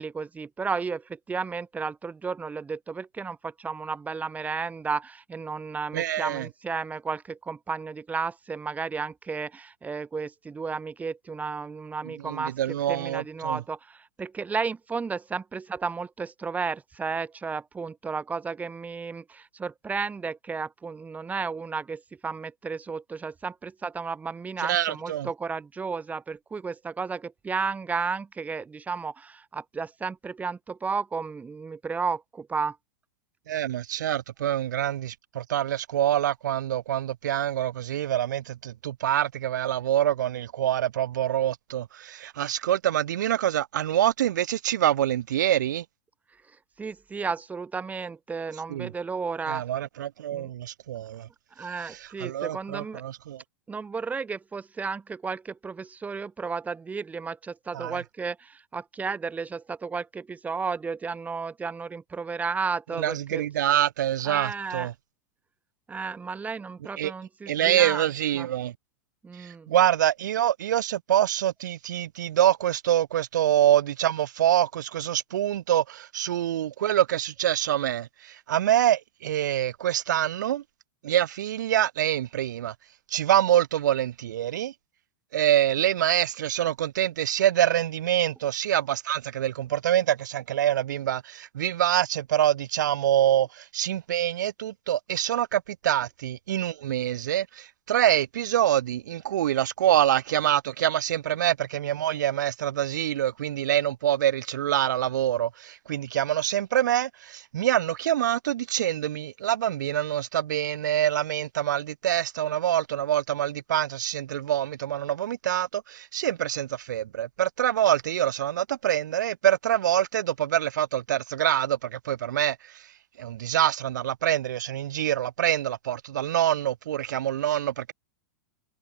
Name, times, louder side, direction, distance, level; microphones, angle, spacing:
voice 1, 0.0-12.5 12.9-32.8 46.8-49.7 50.3-50.5 51.6-53.0 53.7-63.4 64.2-64.9 65.9-68.1 68.3-68.5 69.2-69.7, right 5 dB, 15° right, 6.5 m, -33 dB
voice 2, 5.9-6.5 12.2-13.6 24.7-25.3 33.5-45.8 48.7-48.9 49.5-51.3 51.9-53.4 57.7-58.0 63.0-64.9 67.0-67.1 67.5-68.7 69.4-80.6 81.0-82.7 83.1-84.7 85.3-122.6 123.2-127.9, right 11 dB, 75° right, 3.9 m, -25 dB
hypercardioid pair, 115°, 10 cm